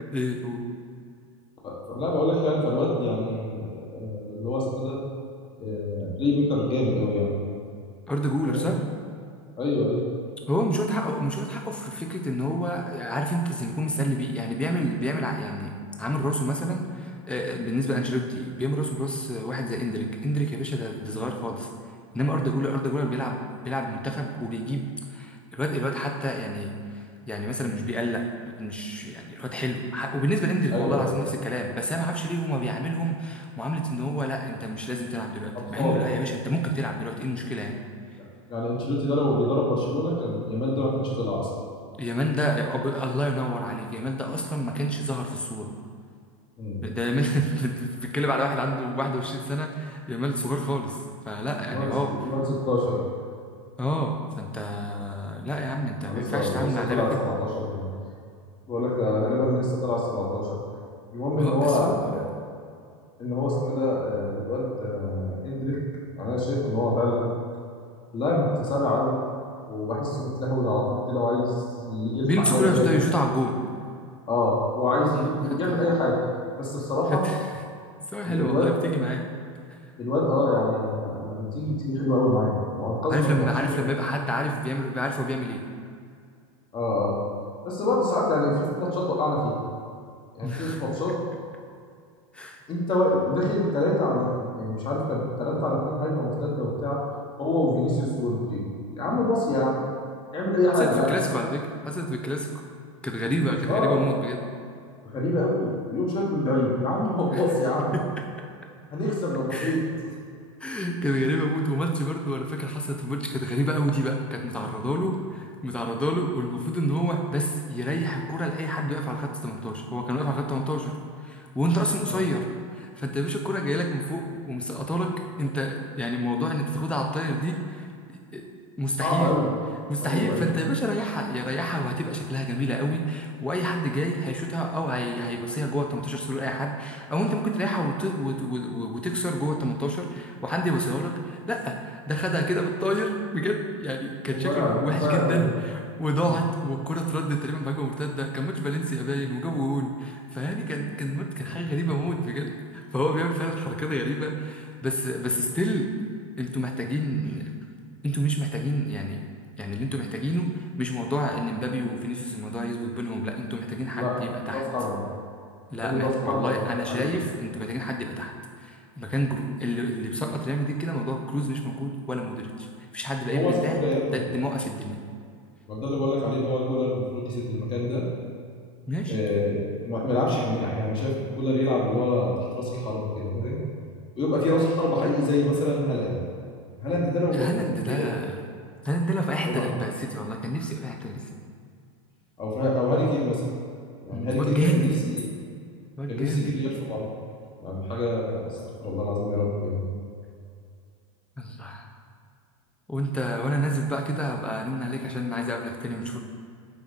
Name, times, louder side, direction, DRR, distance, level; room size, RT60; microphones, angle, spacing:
voice 1, 0.1-0.6 8.1-8.8 10.5-15.7 16.0-21.7 22.1-23.4 23.6-26.7 27.3-37.8 42.0-45.7 46.8-51.0 51.3-52.1 53.8-57.2 61.4-62.3 72.2-73.6 75.1-75.9 77.1-77.6 78.1-79.2 83.1-85.6 90.4-90.8 92.3-92.6 100.8-102.5 103.0-104.4 107.3-107.4 107.9-108.1 109.5-109.8 110.6-121.0 121.2-122.4 122.7-127.9 128.3-128.5 128.8-129.4 129.9-155.9 156.4-157.5 158.0-159.2 159.6-164.6 165.7-168.3 168.6-172.7 172.9-173.9 174.1-175.0 178.9-179.2 187.3-188.4 188.8-191.3 194.1-195.0 196.0-196.6 201.4-201.8 202.9-206.2, equal, 5° left, 2 dB, 0.7 m, -28 dB
voice 2, 1.6-5.0 5.6-7.3 8.5-8.7 9.6-10.0 30.7-31.1 35.8-36.0 38.2-41.5 46.6-46.8 51.7-53.0 56.1-57.9 58.7-60.6 61.1-62.2 63.2-65.8 66.2-67.3 68.1-69.2 69.7-73.0 74.3-76.2 76.6-77.2 78.2-78.7 80.0-83.9 86.7-87.1 87.6-89.5 90.3-91.1 92.7-97.0 97.4-98.6 99.0-99.8 100.3-101.1 103.7-104.0 105.1-107.9 108.9-109.8 122.1-122.2 129.0-129.5 130.0-130.5 144.3-145.6 146.2-146.4 163.9-164.1 164.5-165.0 165.8-167.2 173.3-174.2 175.7-178.1 179.1-183.6 184.2-186.2 186.8-188.1 189.4-189.6 192.4-193.4 194.0-194.8 195.1-195.3 196.1-197.1 197.6-199.8, left 1 dB, 30° left, -3 dB, 1.4 m, -26 dB
8.5 x 3.0 x 4.1 m, 2.2 s
hypercardioid pair, 105°, 17 cm